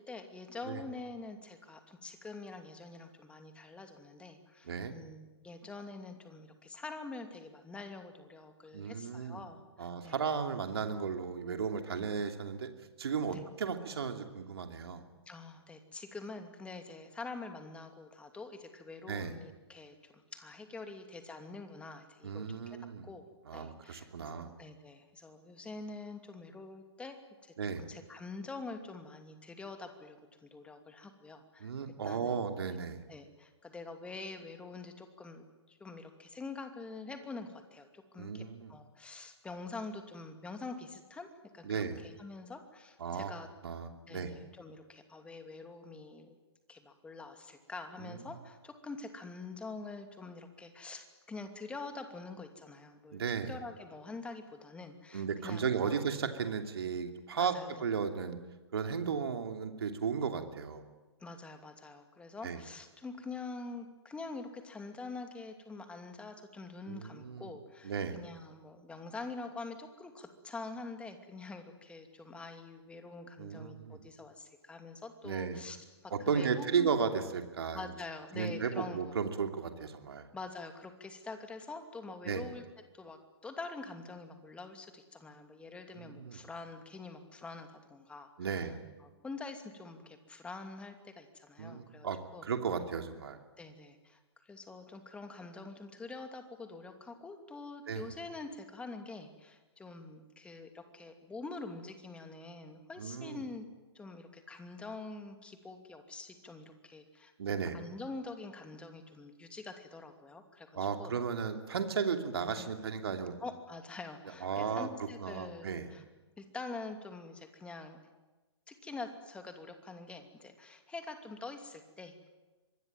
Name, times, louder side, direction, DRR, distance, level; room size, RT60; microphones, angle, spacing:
voice 1, 0.0-10.2 13.3-13.4 15.3-22.8 23.0-23.3 23.5-24.1 24.6-27.5 27.9-31.7 32.0-32.4 33.1-43.5 44.1-46.3 46.7-53.2 53.5-56.0 57.4-57.7 61.2-75.8 76.0-76.9 77.7-79.0 80.3-82.6 82.9-88.7 89.0-92.5 93.6-103.7 103.9-111.1 112.6-112.7 113.4-116.0 116.4-118.0 118.7-122.3, left 3 dB, 10° left, 6 dB, 2.6 m, -46 dB
voice 2, 8.7-9.4 9.8-12.7 13.0-15.0 19.1-19.3 22.2-23.1 23.4-24.5 27.6-27.9 31.6-33.0 38.2-38.7 41.6-42.0 43.0-43.3 43.6-44.3 48.0-48.2 53.1-53.6 55.1-57.5 57.8-58.4 58.7-60.8 62.4-62.6 66.9-67.5 67.8-68.2 73.4-74.0 75.2-75.6 76.1-77.9 78.3-80.3 82.2-82.4 86.0-86.4 88.4-88.8 91.6-93.4 97.9-98.1 103.0-103.4 107.4-107.8 110.7-113.4 114.4-114.9 115.2-115.9, right 6 dB, 60° right, 5 dB, 2.8 m, -35 dB
25.5 x 21.0 x 9.1 m, 1.2 s
figure-of-eight pair, 125°, 14 cm